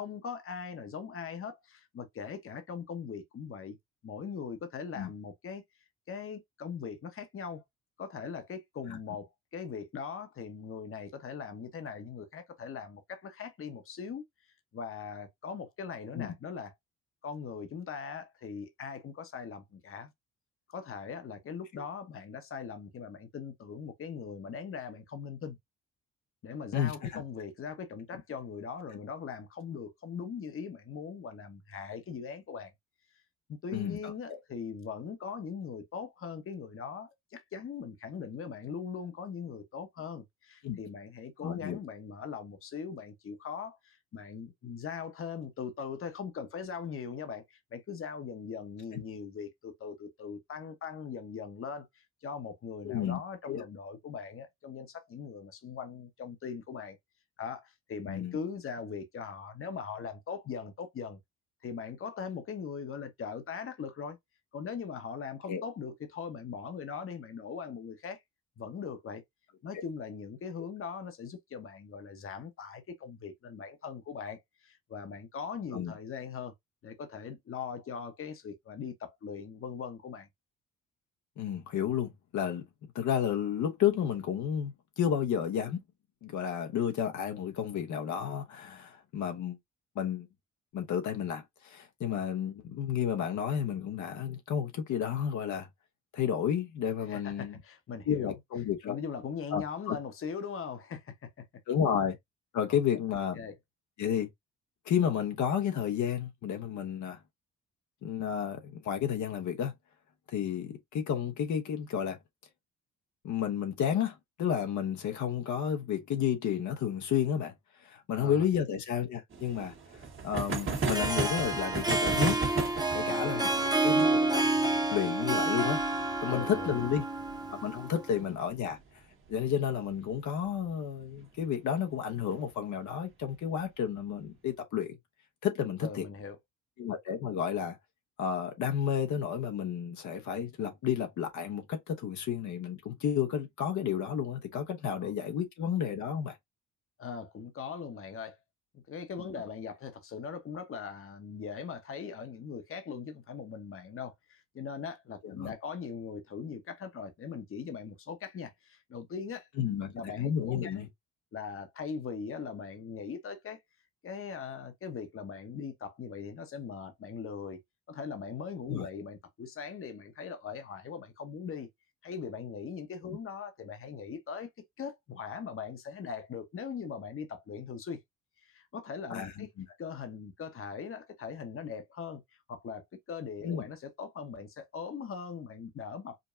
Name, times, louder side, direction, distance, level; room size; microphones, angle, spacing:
voice 1, 0.0-3.8 4.0-5.6 6.1-7.6 8.0-14.2 14.7-16.7 17.2-20.1 20.7-25.6 26.4-32.7 33.5-57.0 57.4-61.2 61.6-64.2 64.5-68.2 68.6-69.2 69.6-76.5 76.8-80.3 97.1-98.4 98.8-101.5 102.7-102.8 103.4-103.5 118.1-118.4 123.0-123.6 126.3-126.7 128.2-128.3 135.8-136.4 145.0-145.1 147.0-148.4 148.7-159.5 159.9-160.8 161.3-163.6 164.0-167.6 167.9-171.7 172.0-174.5 174.8-178.0 178.4-179.5 179.8-182.2 182.5-186.2, left 6 dB, 45° left, 1.0 m, -40 dB
voice 2, 26.7-27.2 33.7-34.4 40.6-40.8 41.4-41.8 48.9-49.0 52.8-53.2 53.5-53.6 58.1-58.4 65.5-65.6 69.7-69.8 75.7-75.9 81.4-82.7 82.9-85.8 86.2-89.6 89.9-90.3 90.7-95.7 96.1-97.5 98.1-99.0 99.5-100.0 101.7-102.2 102.5-103.4 104.0-104.3 104.8-107.2 108.0-109.7 110.3-112.2 113.2-117.5 117.8-119.7 120.2-122.4 122.9-125.8 126.2-127.0 127.5-128.8 129.3-134.9 135.4-136.0 136.8-137.8 138.2-146.4 149.2-149.3 155.3-155.5 159.6-160.9 168.7-168.9 179.1-179.7 183.4-183.6, left 8 dB, 70° left, 1.0 m, -32 dB
sound 1, 119.3-128.5 128.8-128.9 129.1-129.2 129.5-129.6 131.0-131.3 131.9-132.4, right 4 dB, 45° right, 1.5 m, -36 dB
Harp, 120.7-128.1, right 2 dB, 15° right, 0.9 m, -29 dB
5.2 x 2.2 x 2.5 m
cardioid pair, 90°, 30 cm